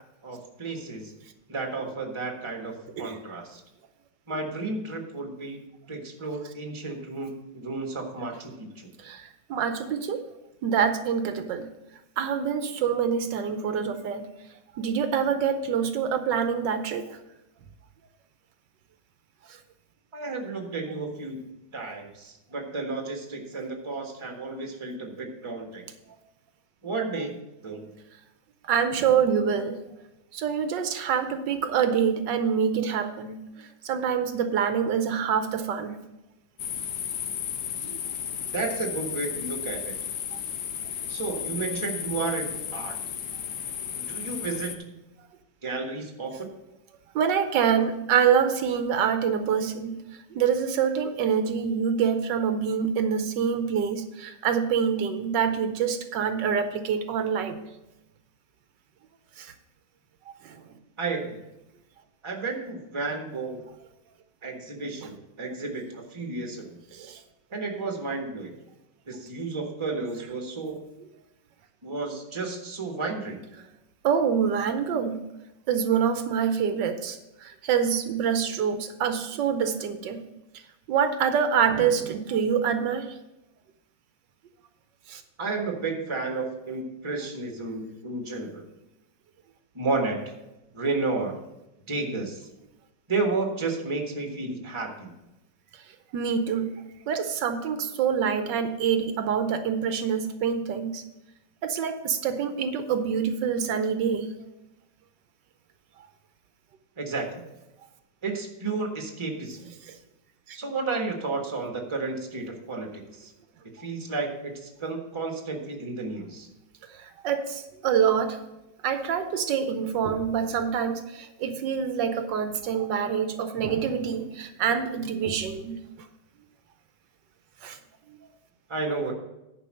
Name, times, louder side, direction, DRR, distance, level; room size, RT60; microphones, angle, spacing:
voice 1, 0.2-1.1 1.5-3.6 4.3-8.9 20.1-21.4 21.7-25.9 26.8-27.4 27.6-27.9 38.5-39.9 41.1-43.0 43.9-44.9 45.6-46.5 61.0-61.4 62.2-63.6 64.4-66.8 67.5-68.5 69.1-70.8 71.8-73.4 85.4-88.7 89.7-90.3 90.7-91.3 91.9-92.5 93.1-95.1 107.0-107.4 108.2-109.7 110.5-113.3 113.7-116.5 128.7-129.1, right 3 dB, 20° right, 2 dB, 1.3 m, -32 dB
voice 2, 9.0-10.2 10.6-11.7 12.2-14.3 14.7-17.2 28.7-29.8 30.3-35.9 37.8-38.0 47.1-50.0 50.3-57.6 59.4-59.5 60.4-60.6 66.9-67.2 74.0-75.2 75.7-80.2 80.9-83.1 85.1-85.2 96.1-101.0 101.6-104.3 110.5-110.6 116.9-118.4 118.8-125.8 127.6-127.8, right 7 dB, 80° right, 8 dB, 1.4 m, -26 dB
sound 1, 36.6-44.7, left 9 dB, 70° left, 1.3 m, -34 dB
10.0 x 5.5 x 6.3 m, 0.93 s
omnidirectional pair, 2.0 m